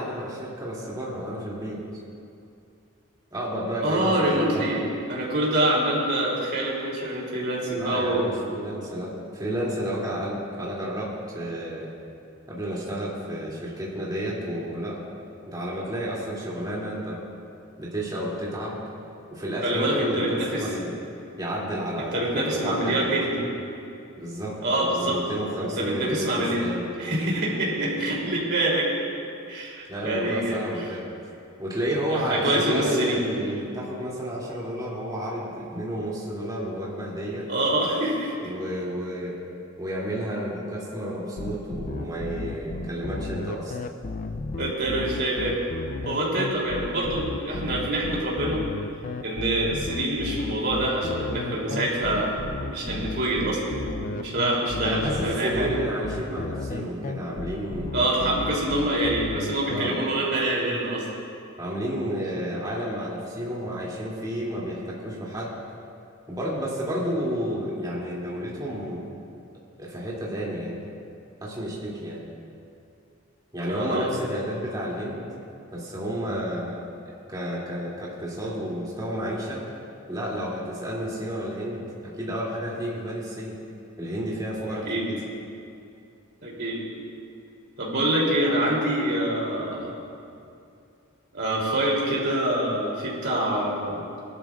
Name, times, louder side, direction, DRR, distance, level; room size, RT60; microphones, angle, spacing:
voice 1, 0.0-1.8 3.3-4.7 7.7-11.9 12.5-15.0 15.4-17.2 17.8-18.8 19.3-21.0 21.4-23.2 24.2-26.3 26.6-26.9 29.9-31.0 31.6-37.5 38.4-39.4 39.8-43.8 54.8-58.0 59.6-60.0 61.6-65.5 66.3-69.0 69.8-70.8 71.4-72.2 73.5-75.3 75.7-76.8 77.3-79.7 80.1-83.6 84.0-85.1, equal, 20° right, -6 dB, 2.5 m, -31 dB
voice 2, 3.8-8.6 19.6-20.6 22.0-23.5 24.6-26.6 27.0-28.9 29.5-30.6 32.1-33.2 37.5-38.5 44.6-45.6 46.0-48.6 49.2-52.3 52.7-55.8 57.9-61.0 73.7-74.1 84.7-85.1 86.4-86.8 87.8-89.9 91.3-94.2, right 1 dB, 50° right, -4 dB, 3.0 m, -26 dB
sound 1, 41.4-59.9, left 3 dB, 40° left, 0.4 m, -33 dB
20.5 x 12.0 x 2.4 m, 2.5 s
head